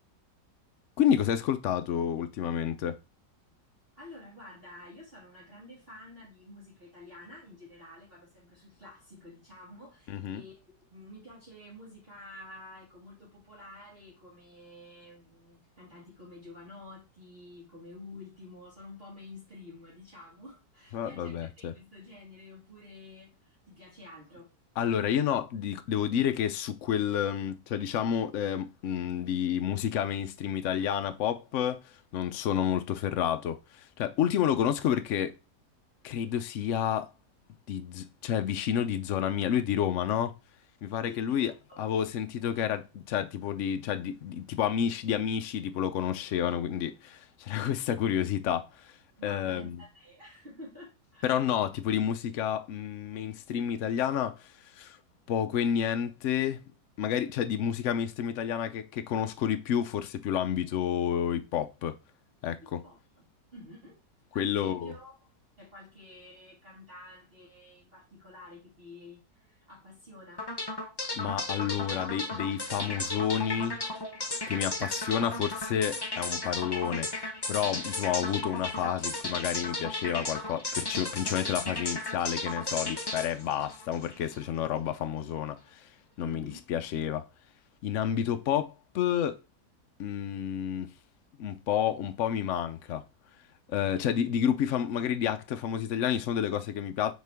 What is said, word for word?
Quindi cosa hai ascoltato ultimamente? Allora, guarda, io sono una grande fan di musica italiana in generale, vado sempre sul classico, diciamo, Mhm. e mi piace musica, ecco, molto popolare come mm, cantanti come Giovanotti, come Ultimo, sono un po' mainstream, diciamo. Ah, Piace anche a vabbè, te cioè. questo genere oppure ti piace altro? Allora, io no, di- devo dire che su quel, mm, cioè diciamo, eh, mh, di musica mainstream italiana pop non sono molto ferrato. Cioè, ultimo lo conosco perché credo sia di, z- cioè, vicino di zona mia. Lui è di Roma, no? Mi pare che lui avevo sentito che era, cioè, tipo di, cioè, di- di- tipo amici di amici, tipo lo conoscevano, quindi c'era questa curiosità. Ma pensa Ehm, a te. Però no, tipo di musica mm, mainstream italiana, poco e niente. Magari, cioè, di musica mainstream italiana che, che conosco di più, forse più l'ambito hip hop. Hip Ecco, hop. Mhm. Ad esempio, quello. c'è qualche cantante in particolare che ti appassiona? Ma allora, dei, dei famosoni che mi appassiona forse è un parolone, però insomma ho avuto una fase in cui magari mi piaceva qualcosa, principalmente la fase iniziale, che ne so, di Sfera e basta, o perché sto dicendo roba famosona, non mi dispiaceva. In ambito pop, mm, un po', un po' mi manca. Eh, cioè di, di gruppi fam- magari di act famosi italiani sono delle cose che mi, pia-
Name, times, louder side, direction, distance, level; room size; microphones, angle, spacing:
voice 1, 1.0-3.0 10.1-10.4 20.9-21.7 24.8-35.4 36.0-37.1 37.7-40.3 40.8-41.5 41.8-48.9 49.2-49.8 51.2-55.0 55.3-56.6 57.0-61.9 62.4-62.8 64.4-64.9 71.2-73.8 74.5-85.9 86.2-87.3 87.8-89.4 90.0-90.9 91.4-93.0 93.7-97.1, left 9 dB, 65° left, 0.8 m, -30 dB
voice 2, 3.9-10.5 10.9-24.5 41.0-41.8 49.2-51.4 62.8-63.0 63.5-64.0 64.3-65.1 65.6-70.5 86.2-86.6, left 1 dB, 35° right, 2.3 m, -49 dB
sound 1, 70.4-84.5, left 2 dB, 40° left, 0.3 m, -35 dB
6.6 x 4.1 x 3.5 m
omnidirectional pair, 1.9 m